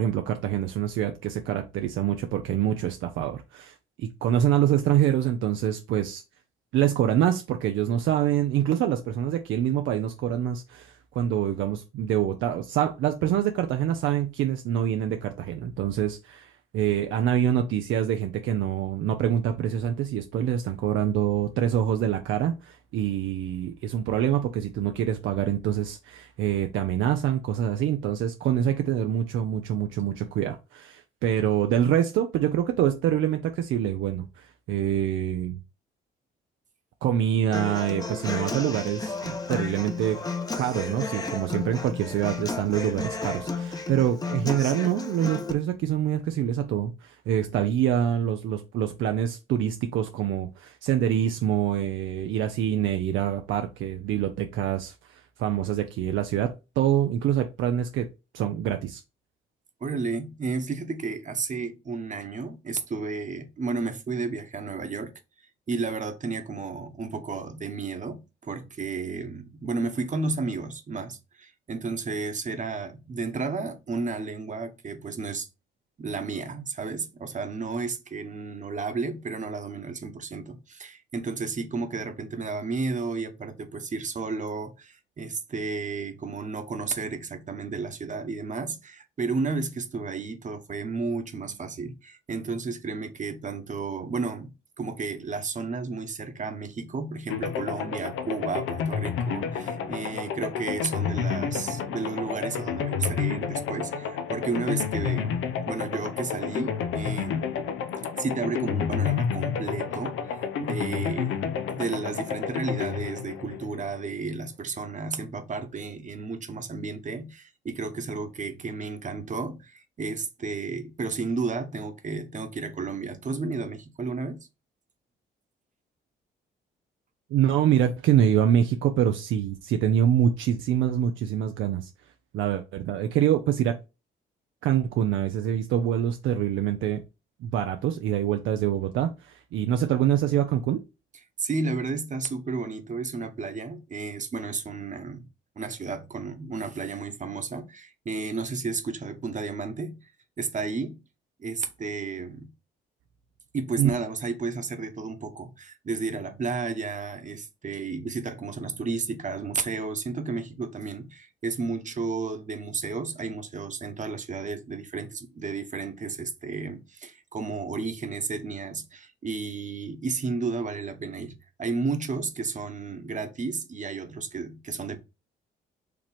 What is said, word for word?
Por ejemplo, Cartagena es una ciudad que se caracteriza mucho porque hay mucho estafador y conocen a los extranjeros, entonces pues les cobran más porque ellos no saben, incluso a las personas de aquí del mismo país nos cobran más cuando, digamos, de Bogotá, o sea, las personas de Cartagena saben quiénes no vienen de Cartagena, entonces eh, han habido noticias de gente que no, no pregunta precios antes y después les están cobrando tres ojos de la cara y es un problema porque si tú no quieres pagar, entonces eh, te amenazan, cosas así. Entonces, con eso hay que tener mucho, mucho, mucho, mucho cuidado. Pero del resto, pues yo creo que todo es terriblemente accesible. Bueno, eh, comida, eh, pues en demás lugares terriblemente caros, ¿no? Sí, como siempre en cualquier ciudad están los lugares caros. Pero en general, ¿no? Los, los precios aquí son muy accesibles a todo. Eh, estadía, los, los, los planes turísticos como senderismo, eh, ir a cine, ir a parques, bibliotecas famosas de aquí de la ciudad, todo, incluso hay planes que son gratis. Órale, eh, fíjate que hace un año estuve, bueno, me fui de viaje a Nueva York y la verdad tenía como un poco de miedo porque, bueno, me fui con dos amigos más. Entonces era de entrada una lengua que pues no es la mía, ¿sabes? O sea, no es que no la hable, pero no la domino al cien por ciento. Entonces sí, como que de repente me daba miedo y aparte pues ir solo, este, como no conocer exactamente la ciudad y demás. Pero una vez que estuve ahí, todo fue mucho más fácil. Entonces créeme que tanto, bueno, como que las zonas muy cerca a México, por ejemplo, Colombia, Cuba, Puerto Rico, eh, creo que son de las, de los lugares a donde me gustaría ir después. Porque una vez que, bueno, yo que salí, eh, sí te abre como un panorama completo de, de las diferentes realidades de cultura, de las personas, empaparte en mucho más ambiente y creo que es algo que, que me encantó, este, pero sin duda tengo que, tengo que ir a Colombia. ¿Tú has venido a México alguna vez? No, mira que no he ido a México, pero sí, sí he tenido muchísimas, muchísimas ganas. La verdad, he querido pues ir a Cancún. A veces he visto vuelos terriblemente baratos, ida y vuelta desde Bogotá. Y no sé, ¿tú alguna vez has ido a Cancún? Sí, la verdad está súper bonito, es una playa, es, bueno, es una, una ciudad con una playa muy famosa. Eh, no sé si has escuchado de Punta Diamante, está ahí, este, y pues nada, o sea, ahí puedes hacer de todo un poco, desde ir a la playa, este, y visitar como zonas turísticas, museos. Siento que México también es mucho de museos. Hay museos en todas las ciudades de diferentes, de diferentes, este, como orígenes, etnias, y, y sin duda vale la pena ir. Hay muchos que son gratis y hay otros que, que son de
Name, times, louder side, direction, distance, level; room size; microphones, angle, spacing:
voice 1, 0.0-6.2 6.7-35.6 37.0-40.2 40.5-58.1 58.3-59.0 127.3-131.9 132.3-133.8 134.6-137.0 137.4-140.8 153.8-153.9, right 10 dB, 85° right, 0.6 m, -25 dB
Human voice / Acoustic guitar, 37.5-45.5, left 4 dB, 20° left, 0.8 m, -33 dB
voice 2, 59.8-65.1 65.7-75.5 76.0-105.4 105.7-107.6 108.2-111.4 111.8-124.5 141.4-145.3 145.6-150.0 150.4-151.0 151.4-152.5 153.5-175.0, right 4 dB, 40° right, 1.1 m, -32 dB
sound 1, 97.3-114.2, left 7 dB, 85° left, 0.7 m, -30 dB
4.9 x 3.0 x 3.4 m
cardioid pair, 90°, 20 cm